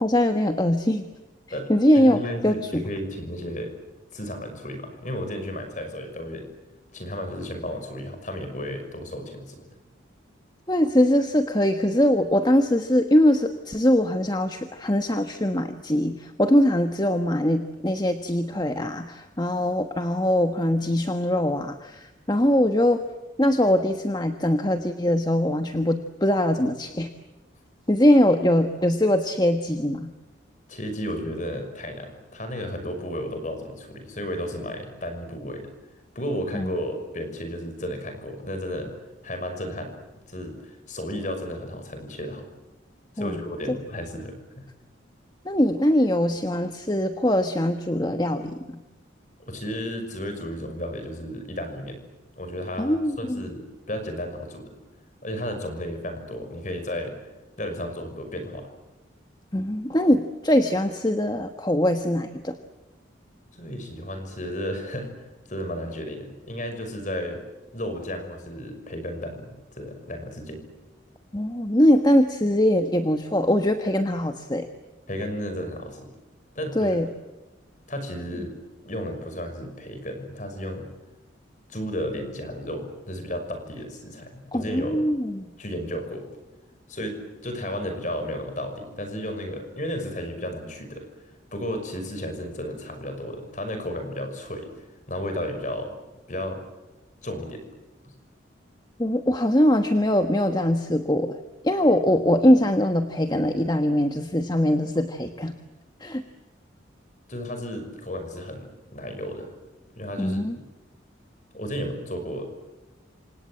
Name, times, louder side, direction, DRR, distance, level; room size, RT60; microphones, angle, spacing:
voice 1, 0.0-1.1 1.7-2.8 10.7-23.0 23.4-27.1 27.9-30.1 36.5-36.7 43.2-43.4 45.4-48.8 52.8-53.5 59.5-62.6 71.3-74.7 76.7-77.1 84.5-85.5 99.0-105.5 106.0-106.2 110.2-110.6, left 1 dB, 20° left, 7 dB, 1.4 m, -22 dB
voice 2, 1.9-3.7 4.1-6.5 6.9-9.6 30.7-35.7 36.1-38.9 39.2-40.0 40.3-42.5 43.2-44.7 49.4-52.0 52.4-54.7 55.2-57.2 57.6-58.7 63.5-67.4 67.7-70.6 75.1-76.1 76.6-76.9 77.9-78.5 78.8-80.9 81.7-85.0 85.6-86.3 86.9-91.1 91.5-94.7 95.1-95.9 96.3-96.6 97.2-97.6 98.0-98.1 107.3-109.5 110.0-110.4 111.5-112.5, equal, 40° left, 7 dB, 5.9 m, -33 dB
28.0 x 26.0 x 7.8 m, 1.1 s
head